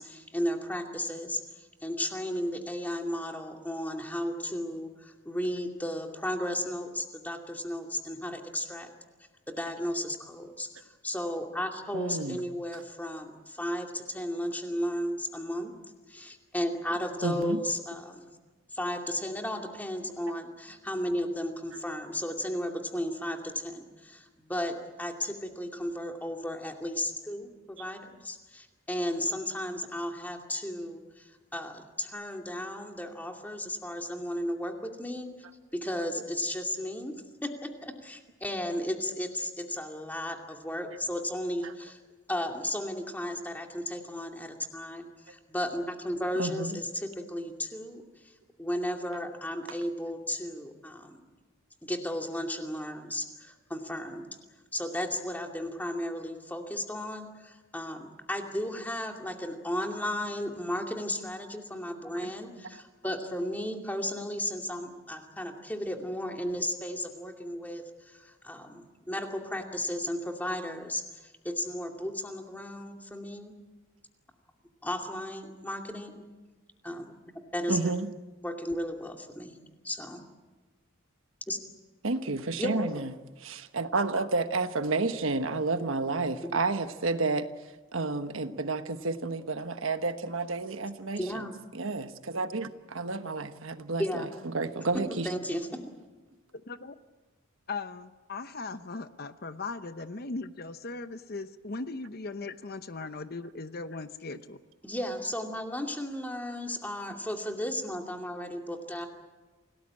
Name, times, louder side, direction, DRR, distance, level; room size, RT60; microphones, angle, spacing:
voice 1, 0.0-8.9 9.5-15.7 16.1-18.3 18.7-35.3 35.7-37.1 37.4-42.0 42.3-48.0 48.6-51.2 51.8-54.3 54.7-73.5 74.8-76.3 76.8-77.1 77.5-78.0 78.4-79.6 79.8-80.2 81.5-81.6 82.6-83.1 86.4-86.6 91.2-91.5 94.0-94.3 95.2-95.8 104.8-109.1, left 1 dB, 10° left, 3 dB, 2.5 m, -34 dB
voice 2, 11.9-12.4 17.2-17.6 41.6-41.7 46.4-46.8 77.7-78.1 82.0-83.1 83.4-87.5 87.9-91.4 91.7-95.3, right 3 dB, 75° right, 9 dB, 1.2 m, -30 dB
voice 3, 96.5-97.0 97.7-104.6, left 3 dB, 45° left, 11 dB, 0.9 m, -38 dB
28.0 x 18.5 x 8.8 m, 1.2 s
head